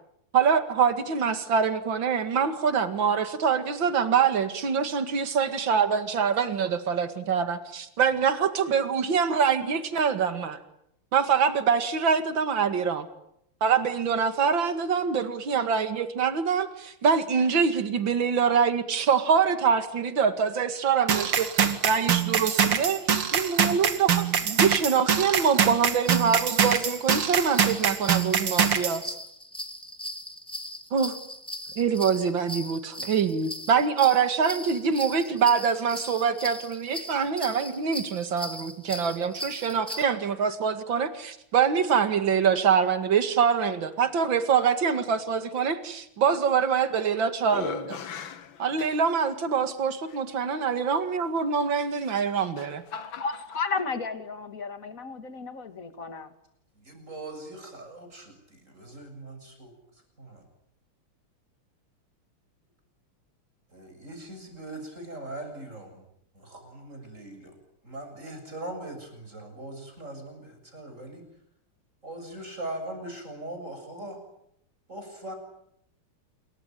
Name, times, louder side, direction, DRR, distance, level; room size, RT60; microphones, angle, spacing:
voice 1, 0.3-10.6 11.1-13.1 13.6-29.2 30.9-31.2 31.8-48.0 48.6-52.8, right 6 dB, 65° right, 9 dB, 2.7 m, -25 dB
sound 1, 21.1-29.0, right 7 dB, 80° right, 3.0 m, -24 dB
sound 2, 26.0-40.0, equal, 5° left, 1.7 m, -39 dB
sound 3, 46.6-47.1 47.4-49.3 50.1-50.2 52.0-53.7, left 6 dB, 65° left, 2.1 m, -39 dB
voice 2, 53.2-56.3, left 4 dB, 40° left, 10 dB, 2.3 m, -33 dB
voice 3, 56.8-59.7 60.2-60.4 63.7-66.1 66.3-67.6 67.8-71.3 72.0-74.2 74.9-75.3, right 1 dB, 35° right, 5 dB, 7.6 m, -40 dB
28.0 x 23.0 x 9.2 m, 0.76 s
omnidirectional pair, 2.3 m